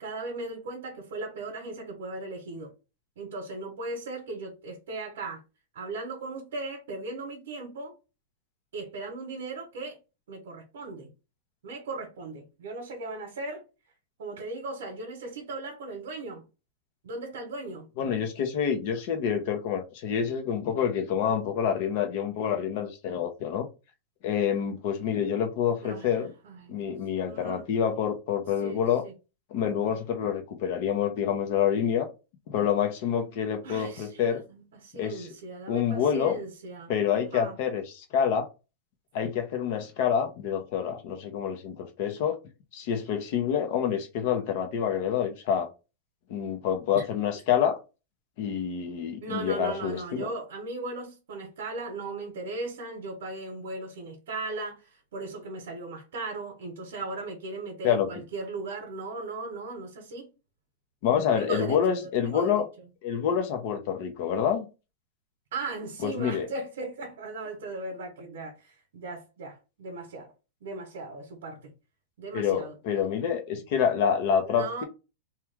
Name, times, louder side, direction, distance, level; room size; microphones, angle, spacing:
voice 1, 0.0-2.7 3.2-5.4 5.7-7.9 8.7-10.0 10.3-11.1 11.6-13.6 14.2-16.4 17.0-17.9 25.8-26.1 26.4-27.0 27.3-27.7 28.6-29.1 29.6-29.9 33.6-37.6 46.9-47.0 49.2-60.3 61.3-62.6 65.5-70.3 70.6-71.7 72.2-72.7 74.4-74.8, right 3 dB, 80° right, 0.9 m, -37 dB
voice 2, 18.0-23.7 24.2-26.3 26.7-29.0 29.5-32.1 32.5-34.4 35.0-35.3 35.7-36.4 36.9-38.5 39.1-42.4 42.7-45.7 46.3-47.8 48.4-50.3 57.8-58.1 61.0-62.6 63.0-64.7 66.0-66.5 72.3-74.8, left 8 dB, 40° left, 0.7 m, -27 dB
2.9 x 2.3 x 3.5 m
supercardioid pair, 175°, 0 cm